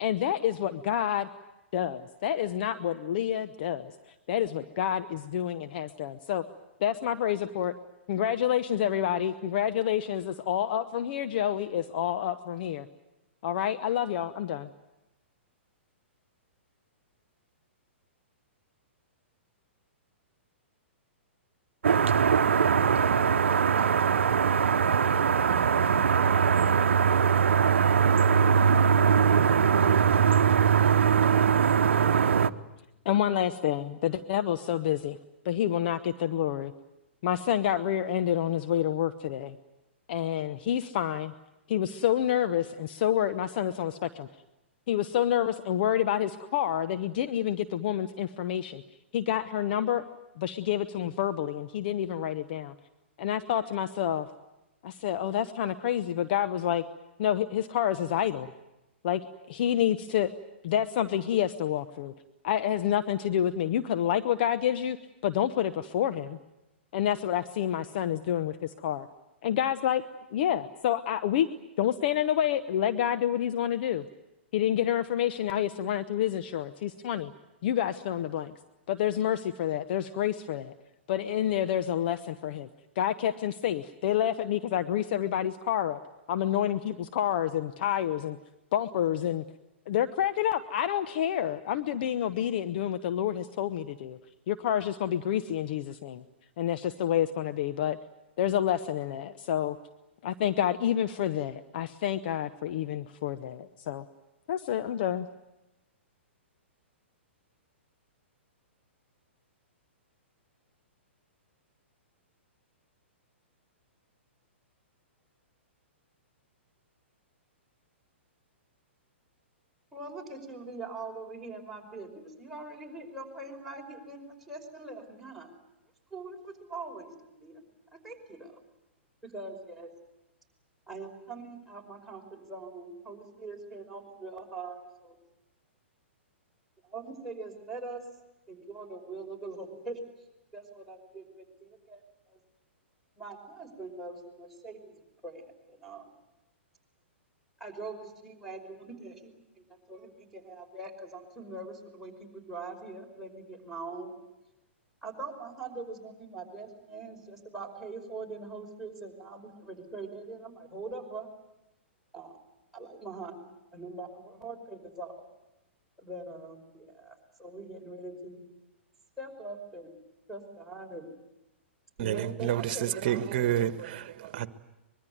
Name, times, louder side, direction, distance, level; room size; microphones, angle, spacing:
voice 1, 0.0-1.3 1.7-3.9 4.3-6.4 6.8-7.7 8.1-12.9 13.4-14.7 33.0-35.2 35.4-36.7 37.2-39.6 40.1-41.3 41.7-44.3 44.9-48.8 49.1-50.0 50.4-52.7 53.2-54.3 54.8-56.8 57.2-58.5 59.0-59.2 59.5-60.3 60.6-62.1 62.4-65.0 65.2-66.4 66.9-69.1 69.4-70.0 70.3-71.5 71.8-74.0 74.5-77.3 77.6-78.5 78.9-80.7 81.1-82.7 83.0-86.0 86.3-88.4 88.7-89.4 89.9-94.2 94.5-96.2 96.6-98.0 98.4-99.8 100.2-104.0 104.5-105.3, left 11 dB, 50° left, 0.9 m, -28 dB
sound 1, 21.8-32.5, right 7 dB, 70° right, 0.8 m, -21 dB
voice 2, 119.9-125.5 126.1-127.6 127.9-128.6 129.2-129.9 130.9-135.2 136.9-138.0 138.5-140.0 140.5-142.0 142.3-142.4 143.2-146.1 147.6-154.1 155.0-161.3 162.1-162.3 162.7-163.4 163.7-165.1 166.0-168.5 169.2-170.0 170.3-171.1 172.0-173.3, right 3 dB, ahead, 5.3 m, -42 dB
voice 3, 172.0-174.5, right 11 dB, 45° right, 1.4 m, -29 dB
24.5 x 22.0 x 9.3 m
figure-of-eight pair, 115°, 7 cm